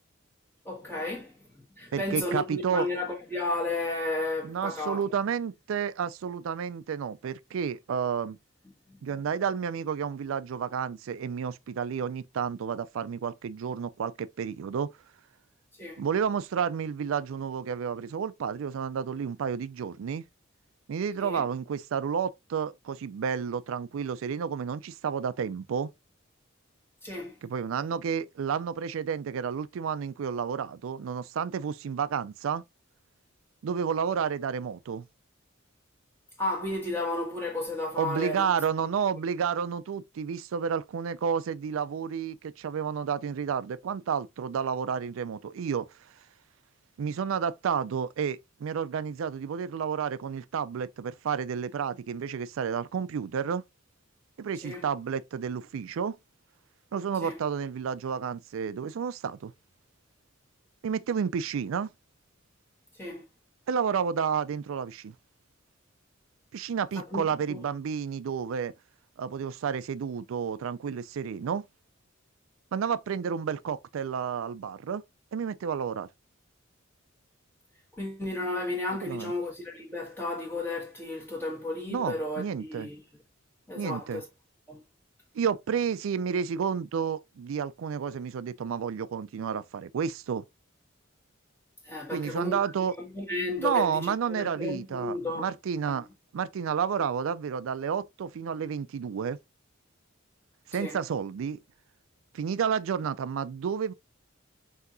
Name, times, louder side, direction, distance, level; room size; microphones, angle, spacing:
voice 1, 0.6-5.0 8.9-9.0 15.7-16.0 21.2-21.5 27.0-27.4 36.4-38.5 54.6-54.9 57.2-57.4 62.9-63.2 66.9-67.6 77.9-83.0 83.7-84.3 84.7-84.8 91.8-92.6 93.0-95.5 95.9-96.0 100.8-101.0, left 2 dB, 10° left, 1.6 m, -33 dB
voice 2, 1.9-2.9 4.4-8.4 9.0-14.9 16.0-20.2 20.9-25.9 27.4-32.6 33.6-35.0 38.0-45.9 47.0-53.6 54.4-56.2 56.9-59.5 60.8-61.9 63.7-65.1 66.5-68.7 69.2-71.6 72.7-75.0 75.3-76.1 79.0-79.3 81.9-82.9 83.8-84.2 85.3-90.4 92.1-93.0 93.6-96.1 96.3-99.4 100.7-101.6 102.3-103.9, right 7 dB, 80° right, 0.4 m, -31 dB
5.8 x 2.8 x 2.5 m
head